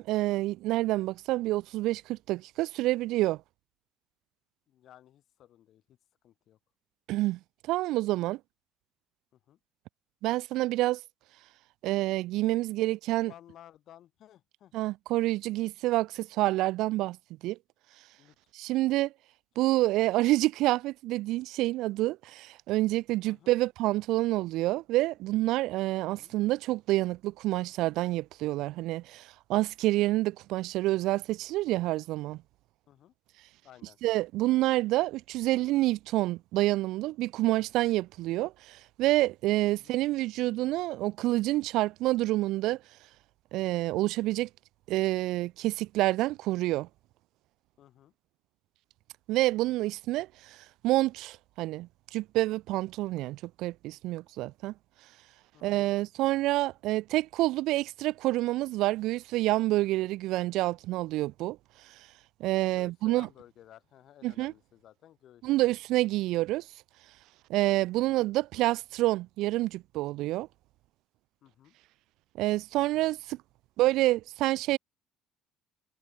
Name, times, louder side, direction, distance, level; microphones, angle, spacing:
voice 1, 0.0-3.4 7.1-7.4 7.7-8.4 10.2-11.0 11.8-13.3 14.7-17.2 17.4-17.6 18.5-19.1 19.6-32.4 34.0-42.8 43.5-44.5 44.9-46.9 49.3-50.6 50.8-54.7 55.6-61.6 62.4-63.3 64.2-64.5 65.4-66.6 67.5-70.5 72.4-73.4 73.8-74.8, right 17 dB, 70° right, 0.6 m, -28 dB
voice 2, 4.7-6.0 6.2-6.6 9.3-9.6 13.2-14.7 18.2-18.4 19.6-19.7 23.2-23.6 26.1-26.3 32.9-33.1 33.6-34.0 39.6-39.9 47.8-48.1 55.5-55.9 62.7-65.4 67.9-68.2 71.4-71.8, left 12 dB, 45° left, 2.4 m, -55 dB
cardioid pair, 165°, 0 cm